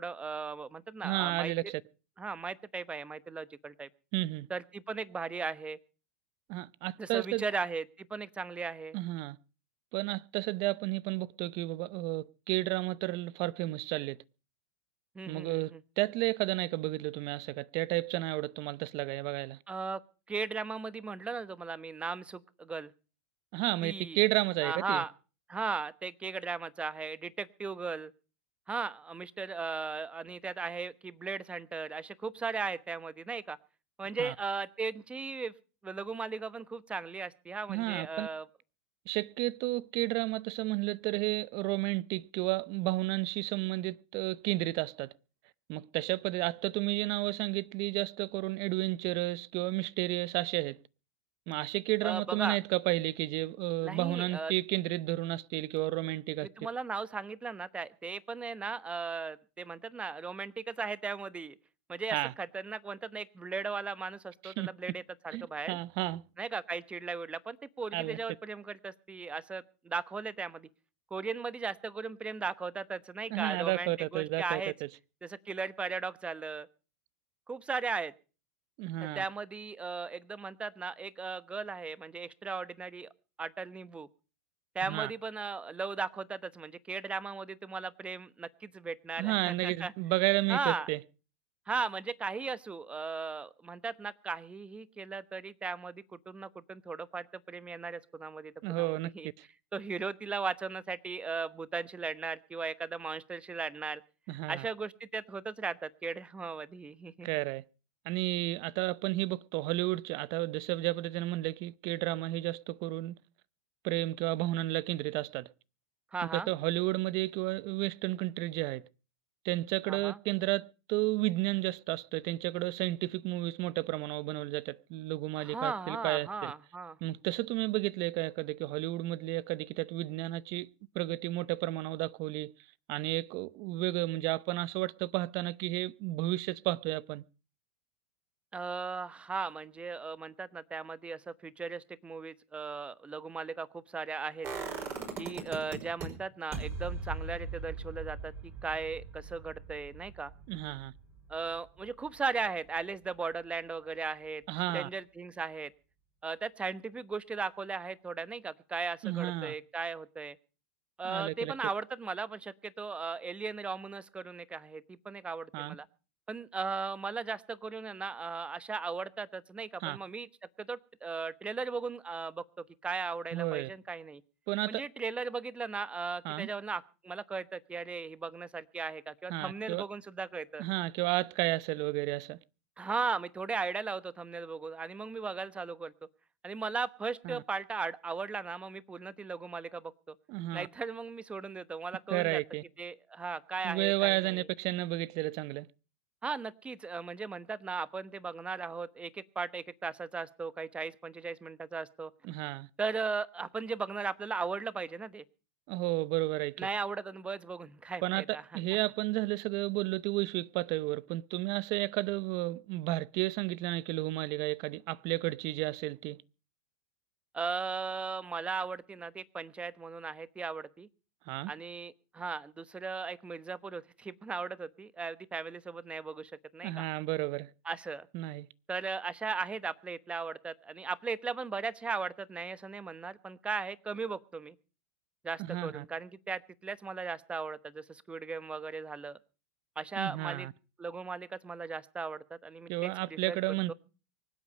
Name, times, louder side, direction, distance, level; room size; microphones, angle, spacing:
voice 1, 0.0-1.5 2.2-3.9 4.5-5.8 7.0-9.0 15.1-15.8 19.7-20.0 20.3-22.9 23.8-24.2 24.6-25.1 25.5-28.1 28.7-33.6 34.0-35.5 35.8-38.5 52.0-52.6 53.8-54.5 56.4-61.6 61.9-65.8 66.4-70.7 71.1-74.7 75.2-76.7 77.5-78.1 79.0-83.1 83.4-84.1 84.7-89.9 90.5-90.9 91.7-99.3 99.7-104.0 104.5-107.3 116.1-116.5 119.9-120.2 125.4-127.0 138.5-144.5 145.2-150.3 151.3-154.4 154.7-155.7 156.2-160.4 161.0-165.9 166.3-170.3 170.6-174.2 174.7-180.6 182.8-185.9 186.4-190.1 190.5-192.4 192.8-194.5 196.2-202.1 202.8-205.2 206.6-208.4 217.3-220.9 221.5-226.8 227.6-228.1 228.7-234.6 235.2-239.2 239.8-240.5 240.8-243.4 243.7-243.8, right 4 dB, 15° right, 1.0 m, -37 dB
voice 2, 1.0-1.8 4.1-4.5 6.5-7.4 8.9-9.4 9.9-14.2 15.3-19.6 23.5-25.0 34.2-34.3 37.7-38.3 39.1-45.1 45.7-50.8 51.5-56.5 62.1-62.3 64.4-64.7 65.3-65.4 65.7-66.2 67.9-68.2 73.3-74.9 78.8-79.2 84.9-85.1 89.2-91.0 98.6-99.1 104.3-104.7 107.2-107.6 108.1-113.1 113.8-115.5 116.3-118.9 119.4-126.5 127.0-130.7 130.9-132.5 132.9-137.2 150.5-150.9 154.5-154.9 159.0-159.5 161.1-161.5 165.5-165.7 169.8-170.0 173.3-173.7 174.5-174.8 176.2-176.5 179.3-179.8 180.6-182.4 187.2-187.4 190.3-190.7 192.1-192.6 193.6-195.7 202.2-202.7 205.7-206.7 208.0-208.2 208.5-216.2 221.3-221.5 226.6-227.5 228.1-228.5 235.5-235.8 240.0-240.5 242.7-243.7, right 19 dB, 50° right, 0.7 m, -32 dB
sound 1, 144.4-146.1 146.5-152.4 152.7-152.8, right 4 dB, 35° right, 5.5 m, -40 dB
24.5 x 8.3 x 5.4 m
hypercardioid pair, 110°, 8 cm